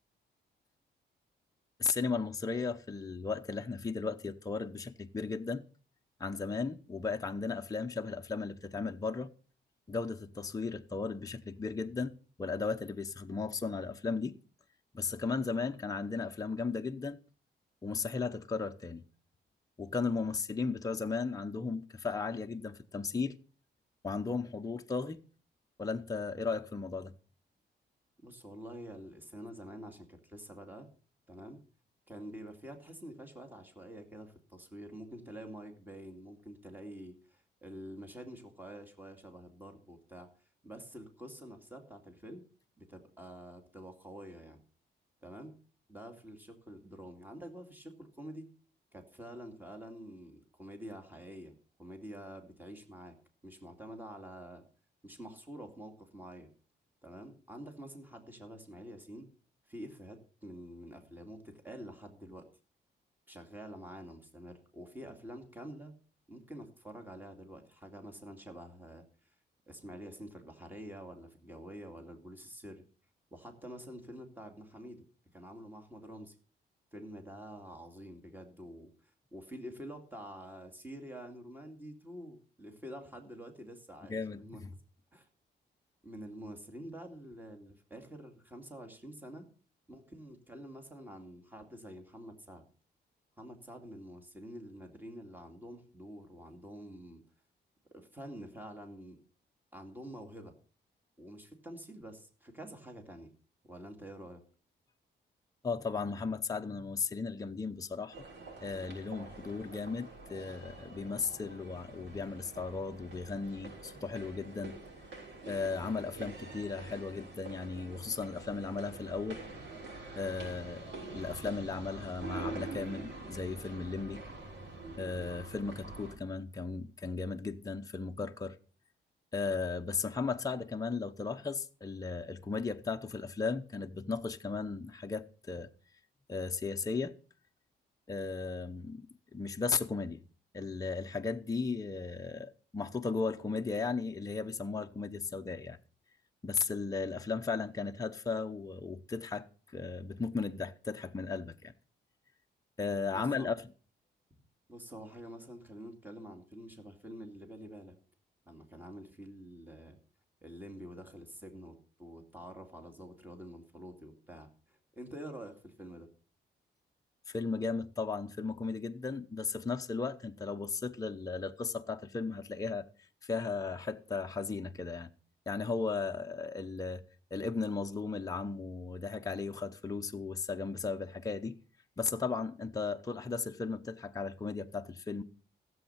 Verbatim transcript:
السينما المصرية في الوقت اللي احنا فيه دلوقتي اتطورت بشكل كبير جدا عن زمان، وبقت عندنا أفلام شبه الأفلام اللي بتتعمل بره. جودة التصوير اتطورت بشكل كبير جدا، والأدوات اللي بيستخدموها في صنع الأفلام دي. بس كمان زمان كان عندنا أفلام جامدة جدا ومستحيل هتتكرر تاني. وكان الممثلين بتوع زمان عندهم كفاءة عالية جدا في التمثيل، وعندهم حضور طاغي. ولا أنت إيه رأيك في الموضوع ده؟ بص والله هي السينما زمان عشان كانت لسه بادئة. تمام. كان بيبقى فيها تحس إن فيها شوية عشوائية كده في التصوير، ممكن تلاقي مايك باين، ممكن تلاقي المشاهد مش واقعية شوية شبه الضرب وبتاع. بس القصة نفسها بتاعت الفيلم بتبقى بتبقى قوية يعني. تمام. ده في الشق الدرامي. عندك بقى في الشق الكوميدي كانت فعلا فعلا كوميديا حقيقية، كوميديا بتعيش معاك، مش معتمدة على، مش محصورة في موقف معين. تمام. عندك مثلا حد شبه اسماعيل ياسين، في افيهات من من افلامه بتتقال لحد دلوقتي، شغالة معانا مستمر. وفي افلام كاملة ممكن اتفرج عليها دلوقتي، حاجة مثلا شبه آه، اسماعيل ياسين في البحرية ولا في الجوية ولا البوليس السري. وحتى مثلا الفيلم بتاع ابن حميدو اللي كان عامله مع احمد رمزي، الفيلم ده عظيم بجد. و... وفي الإفيه اللي هو بتاع سيريا نورماندي تو، الإفيه ده لحد دلوقتي لسه عايش من جامد. الممثل. من الممثلين بقى اللي في آخر خمسة وعشرين سنة، ممكن نتكلم مثلا عن حد زي محمد سعد. محمد سعد من الممثلين النادرين اللي عندهم حضور وعندهم فن فعلا، عندهم موهبة. ومش في التمثيل بس، في كذا حاجة تانية. ولا انت ايه رأيك؟ اه طبعا محمد سعد من الممثلين الجامدين بصراحة. آه اللي لهم حضور جامد، آه بيمثل وع- وبيعمل استعراض وبيغني، صوته حلو جدا. آه عمل أفلام كتيرة حلوة جدا يعني، وخصوصا الأفلام اللي عملها في الأول. آه الأفلام اللي عملها مع عبلة كامل زي فيلم الليمبي. آه فيلم كتكوت كمان كان كان جامد جدا، فيلم كركر. آه بس محمد سعد كمان لو تلاحظ ال- الكوميديا بتاعته في الأفلام كانت بتناقش كمان حاجات آه، سياسية. آه، مش بس كوميديا. ال- الحاجات دي آه، محطوطة جوه الكوميديا، يعني اللي هي بيسموها الكوميديا السوداء يعني. بس ال- الأفلام فعلا كانت هادفة و- وبتضحك، آه، بتموت من الضحك، بتضحك من قلبك يعني. آه، بص عمل أفلام. بص هو حاجة مثلا، خلينا نتكلم عن فيلم شبه فيلم اللي بالي بالك، لما كان عامل فيه ال- الليمبي ودخل السجن وت- واتعرف على الضابط رياض المنفلوطي وبتاع. انت ايه رأيك في الفيلم ده؟ فيلم جامد طبعا، فيلم كوميدي جدا، بس في نفس الوقت انت لو بصيت لل- للقصة بتاعت الفيلم هتلاقيها فيها حتة حزينة كده يعني. يعني هو ال... الابن المظلوم اللي عمه ضحك عليه وخد فلوسه والسجن بسبب الحكاية دي. بس طبعا انت طول احداث الفيلم بتضحك على الكوميديا بتاعت الفيلم.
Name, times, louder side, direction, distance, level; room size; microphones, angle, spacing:
voice 1, 1.8-5.6 6.2-9.3 9.9-14.4 14.9-17.2 17.8-19.0 19.8-23.4 24.0-25.2 25.8-27.1 84.1-84.7 105.6-108.2 108.6-114.8 115.4-119.4 120.2-124.2 125.0-128.6 129.3-135.7 136.3-137.1 138.1-140.2 140.5-145.8 146.4-151.7 152.8-153.6 167.3-172.9 173.2-175.1 175.5-177.0 177.3-181.6 182.0-185.2, left 4 dB, 20° left, 0.8 m, -36 dB
voice 2, 28.2-30.9 31.3-31.6 32.1-40.3 40.6-42.4 42.8-44.6 45.2-45.5 45.9-48.5 48.9-51.5 51.8-53.2 53.4-54.7 55.0-56.5 57.0-59.3 59.6-62.5 63.3-65.9 66.3-69.0 69.7-72.8 73.3-75.0 75.3-76.3 76.9-84.6 85.1-85.3 86.0-89.5 89.9-92.7 93.4-97.2 97.9-99.2 99.7-100.5 101.2-103.3 103.6-104.4 153.1-153.5 154.7-158.0 158.5-160.0 160.4-166.1, equal, 10° right, 2.4 m, -48 dB
sound 1, 108.1-126.1, right 3 dB, 75° right, 6.4 m, -46 dB
16.0 x 8.0 x 5.7 m
cardioid pair, 140°, 18 cm